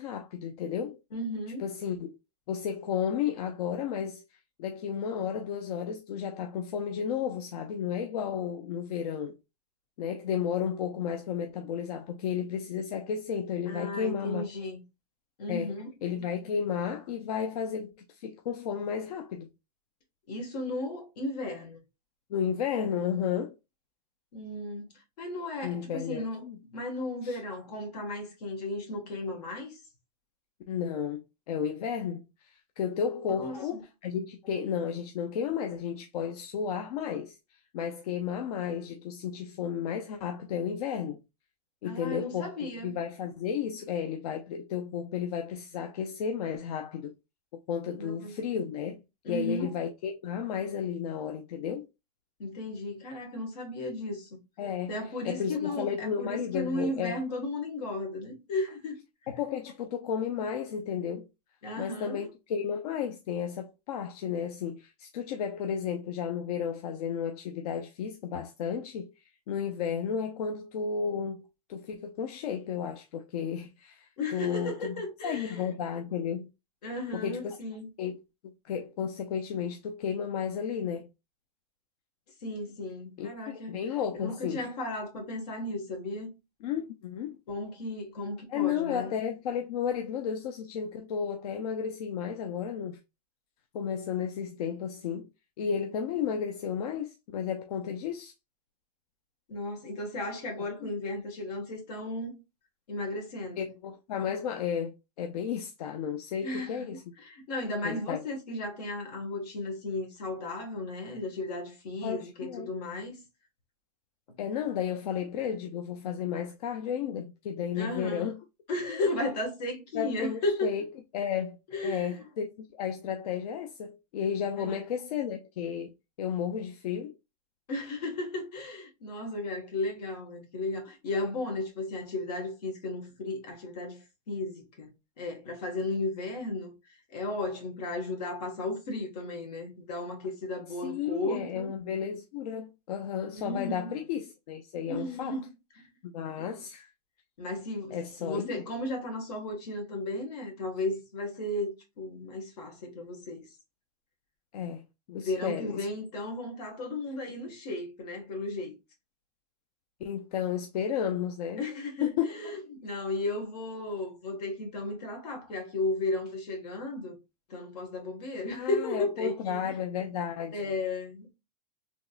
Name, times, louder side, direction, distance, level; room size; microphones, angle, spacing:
voice 1, 0.0-1.0 1.6-2.2 2.5-4.2 4.6-9.4 10.0-14.4 15.5-15.7 16.0-19.5 22.3-23.5 25.6-26.6 27.2-27.4 30.7-41.2 41.8-47.1 47.7-49.0 49.3-51.9 54.6-54.9 55.2-57.2 59.3-61.3 61.8-75.0 75.2-76.5 77.1-77.6 78.0-78.2 78.4-81.1 83.2-83.3 83.7-84.7 86.6-87.4 88.5-93.0 93.7-95.3 95.6-98.3 100.8-100.9 103.6-107.0 107.8-108.2 112.0-112.7 114.4-118.4 119.9-120.8 121.1-121.6 121.8-127.2 140.8-145.4 146.0-146.9 147.9-148.6 154.5-154.8 155.1-155.8 160.0-161.7 162.0-162.3 168.5-170.6, left 8 dB, 75° left, 0.5 m, -33 dB
voice 2, 1.1-1.6 13.7-14.8 15.4-15.9 20.3-21.8 24.3-24.9 25.2-29.8 33.3-33.8 41.8-42.9 48.0-48.4 49.2-49.7 52.4-54.3 54.9-59.0 61.6-62.3 74.2-75.6 76.8-77.9 82.4-83.7 84.2-86.3 87.5-89.1 99.5-102.3 102.9-103.6 106.4-113.2 117.7-118.3 118.7-120.7 121.7-122.2 124.5-124.8 127.7-134.9 135.2-136.7 137.1-141.7 143.3-143.9 144.9-145.5 146.4-146.6 147.4-153.4 155.2-158.7 161.6-167.2 167.5-169.7 170.5-171.3, left 2 dB, 90° left, 1.5 m, -35 dB
3.5 x 3.0 x 2.3 m
supercardioid pair, 155°, 20 cm